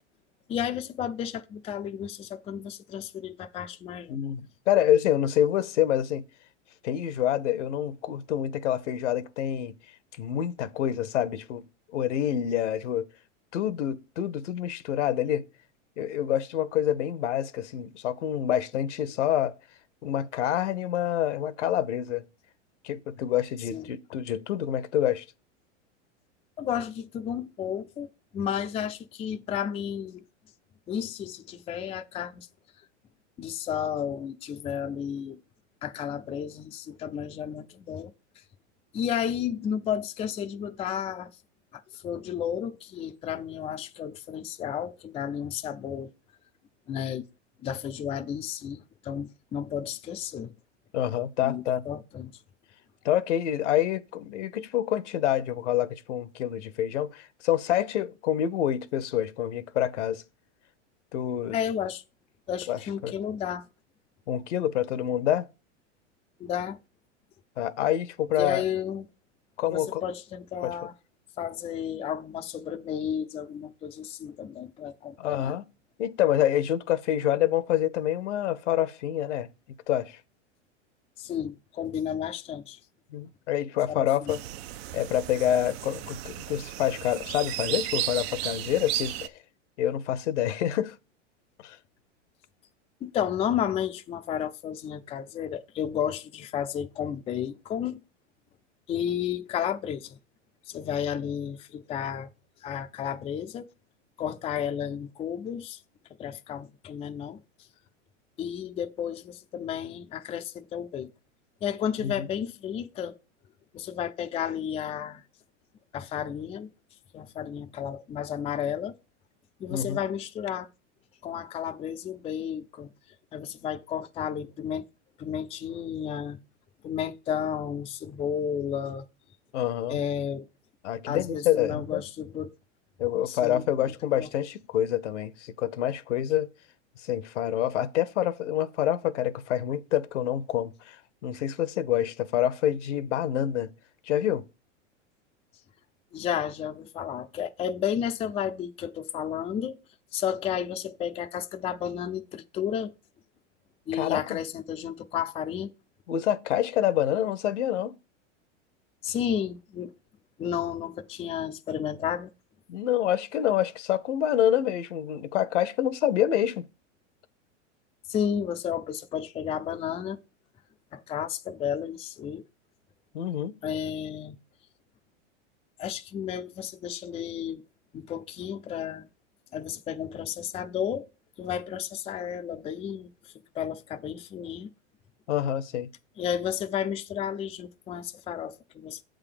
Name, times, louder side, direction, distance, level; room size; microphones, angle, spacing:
voice 1, 0.5-4.2 23.7-23.9 26.6-28.1 28.3-30.2 30.9-32.5 32.8-32.9 33.4-35.4 35.8-38.1 38.9-41.3 41.7-46.1 46.9-47.3 47.6-50.5 51.4-52.3 61.5-62.0 62.5-63.6 66.4-66.8 68.4-69.1 69.7-70.9 71.4-75.6 81.2-82.8 83.9-84.4 93.0-98.0 98.9-100.2 100.7-102.3 102.6-103.7 104.2-105.8 106.2-107.4 108.4-111.1 111.6-113.2 113.7-115.2 115.9-116.7 117.1-118.9 119.6-120.7 121.2-122.9 123.3-124.8 125.2-126.4 126.8-129.0 129.9-130.5 131.1-132.5 133.3-134.3 146.1-149.8 150.1-152.9 153.9-155.7 159.0-159.9 160.4-162.3 168.1-170.2 170.9-172.4 173.6-174.4 175.8-177.6 177.9-179.1 179.5-181.1 181.4-184.7 186.2-189.0, left 9 dB, 15° left, 0.5 m, -32 dB
voice 2, 4.1-6.2 6.8-9.8 10.2-11.7 11.9-13.1 13.5-15.5 16.0-19.5 20.0-22.2 22.8-25.2 50.9-51.8 53.0-60.2 61.1-61.6 62.7-63.1 64.3-65.5 67.6-68.6 69.6-70.0 70.6-70.7 75.2-75.6 76.0-79.5 79.9-80.2 83.1-84.4 84.9-89.3 89.8-90.9 91.6-91.8 112.0-112.3 119.7-120.0 129.5-130.0 130.8-132.0 133.0-136.5 137.0-143.7 144.1-144.4 153.9-154.2 156.1-158.0 162.7-166.6 173.1-173.5 185.3-185.9, left 11 dB, 75° left, 1.0 m, -27 dB
sound 1, 84.3-89.3, right 13 dB, 55° right, 0.8 m, -34 dB
8.1 x 3.9 x 6.7 m
hypercardioid pair, 125°, 36 cm